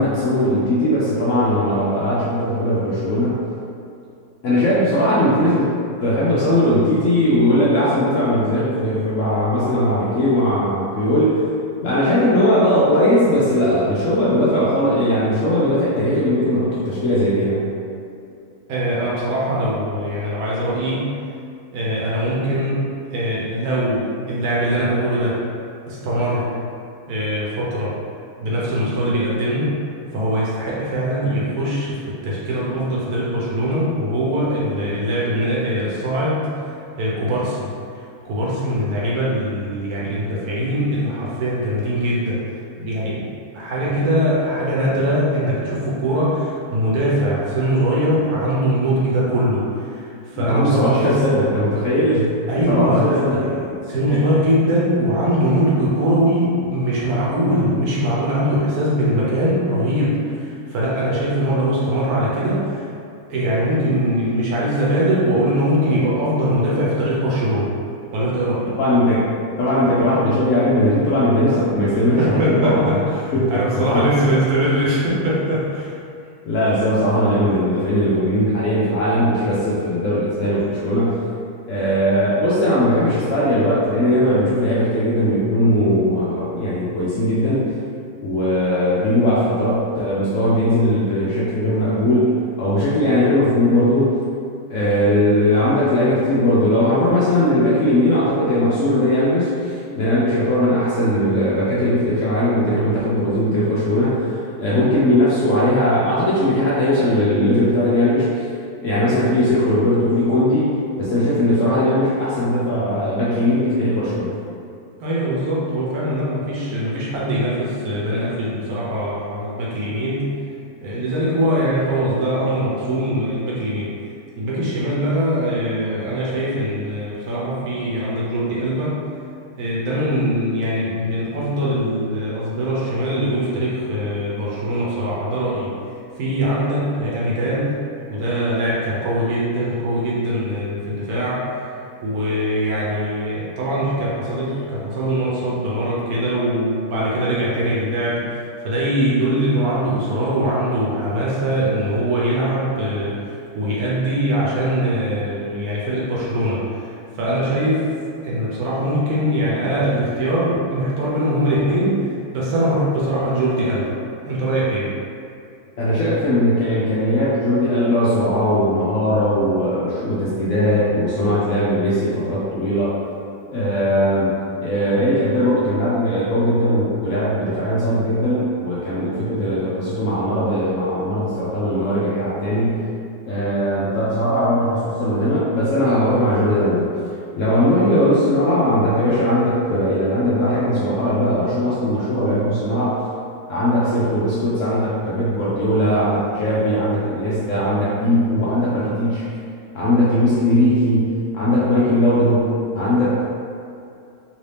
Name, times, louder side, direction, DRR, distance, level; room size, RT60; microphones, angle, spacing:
voice 1, 0.0-3.4 4.4-5.7 6.0-11.5 11.8-17.6 50.4-52.3 52.7-53.4 53.9-54.2 68.8-73.0 73.3-74.2 76.4-81.2 81.7-87.7 88.2-94.1 94.7-108.5 108.8-114.3 165.8-172.9 173.5-182.9 183.3-186.9 187.4-193.0 193.5-199.2 199.7-203.2, left 1 dB, 65° left, -8 dB, 0.9 m, -19 dB
voice 2, 18.7-21.1 21.7-25.4 25.9-26.6 27.1-27.9 28.4-29.7 30.1-36.5 37.0-37.7 38.2-42.4 42.8-51.2 52.5-62.8 63.3-67.7 68.1-68.7 72.2-75.9 115.0-120.3 120.8-123.9 124.4-129.0 129.6-135.7 136.2-137.7 138.1-141.5 142.0-157.9 158.2-164.0 164.3-164.9, equal, 70° right, -6 dB, 1.2 m, -21 dB
3.1 x 2.7 x 3.3 m, 2.5 s
omnidirectional pair, 1.7 m